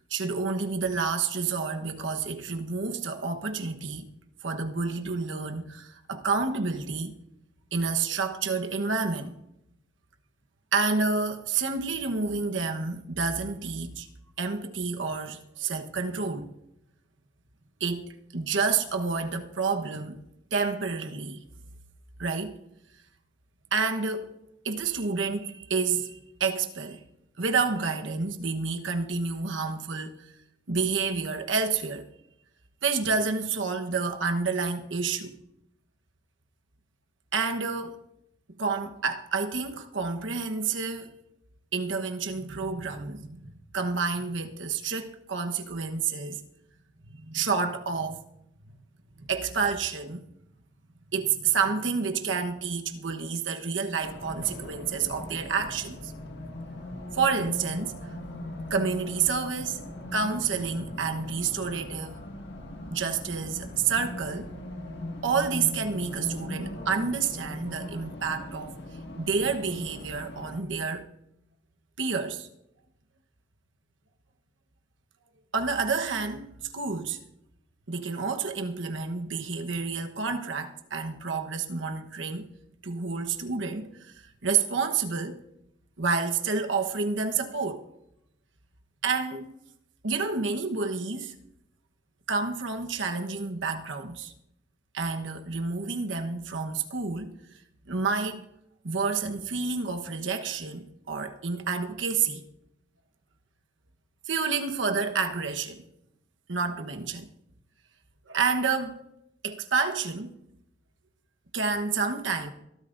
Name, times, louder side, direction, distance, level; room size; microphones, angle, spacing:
voice 1, 0.1-4.1 4.4-7.1 7.7-9.3 10.7-14.1 14.4-16.5 17.8-20.2 20.5-21.4 22.2-22.6 23.7-24.4 24.6-27.0 27.4-30.3 30.7-32.1 32.8-35.4 37.3-38.0 38.5-41.1 41.7-46.4 47.1-48.2 49.2-50.2 51.1-56.1 57.1-58.4 58.7-59.8 60.1-62.2 62.9-64.5 65.2-68.8 69.2-71.1 72.0-72.5 75.5-76.5 76.7-77.2 77.9-82.5 82.8-85.4 86.0-87.8 89.0-89.5 90.0-91.3 92.3-94.3 94.9-97.3 97.9-98.4 98.8-102.4 104.3-105.8 106.5-107.3 108.3-109.0 109.4-110.3 111.5-112.5, right 5 dB, 80° right, 1.1 m, -29 dB
Race car auto racing, 54.0-70.6, left 1 dB, 60° left, 1.8 m, -40 dB
24.5 x 12.5 x 2.6 m
head